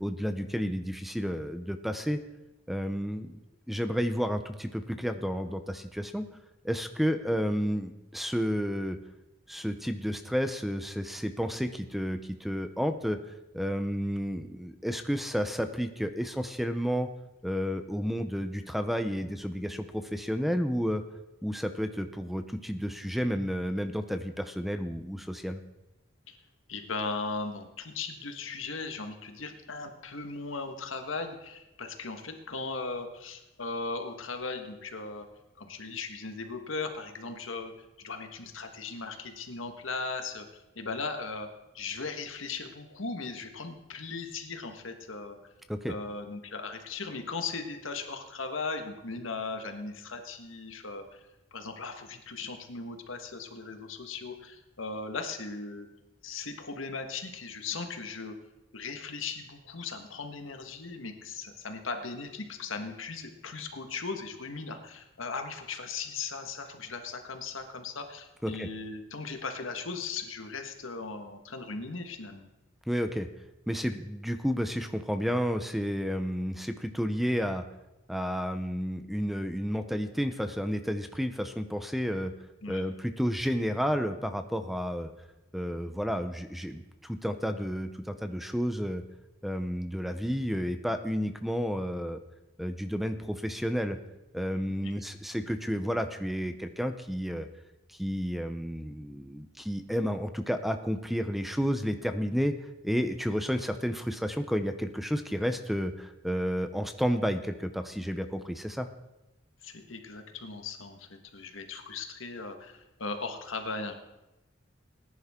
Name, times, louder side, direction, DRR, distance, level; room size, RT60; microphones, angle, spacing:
voice 1, 0.0-2.2 2.7-3.4 3.7-6.3 6.6-9.0 9.5-13.2 13.5-17.1 17.4-21.0 21.4-25.6 45.7-45.9 68.4-68.7 72.9-73.3 73.7-77.6 78.1-82.3 82.7-85.1 85.5-89.0 89.4-92.2 92.6-94.0 94.3-97.5 97.9-102.5 102.8-108.9, equal, ahead, 8 dB, 0.6 m, -31 dB
voice 2, 26.7-35.3 35.6-37.7 38.0-41.5 41.7-45.4 45.9-51.2 51.5-55.9 56.2-58.3 58.7-72.5 82.6-82.9 94.7-94.8 109.6-113.9, left 4 dB, 85° left, 6 dB, 1.5 m, -38 dB
19.0 x 10.5 x 3.7 m, 0.96 s
head